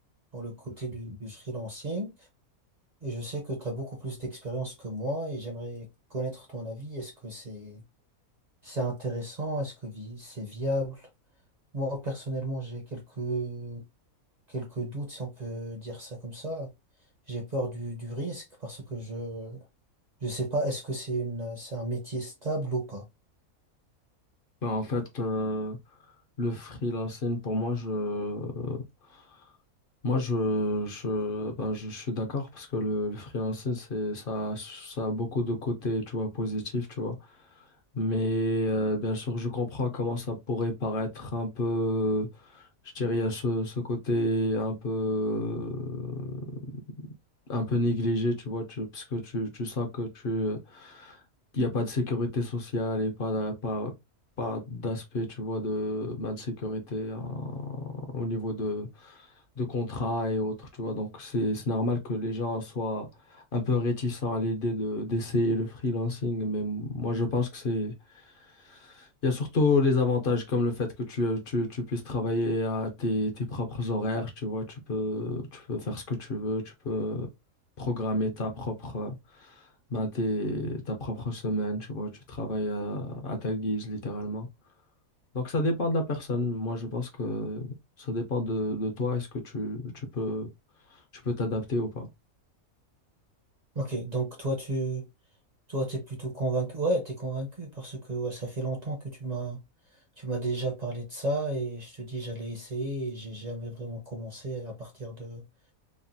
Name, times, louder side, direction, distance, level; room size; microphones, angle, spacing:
voice 1, 0.3-2.3 3.0-7.8 8.6-11.1 11.7-13.8 14.5-16.7 17.3-19.6 20.2-23.1 93.8-95.1 95.7-99.6 100.2-105.4, right 2 dB, 50° right, 0.5 m, -33 dB
voice 2, 24.6-25.8 26.4-28.8 29.1-29.4 30.0-37.2 37.6-37.7 37.9-42.7 42.9-47.1 47.5-51.2 51.5-53.9 54.4-77.3 77.8-84.5 85.3-90.5 90.9-92.1, left 1 dB, 55° left, 0.6 m, -30 dB
3.2 x 2.1 x 2.5 m
omnidirectional pair, 1.5 m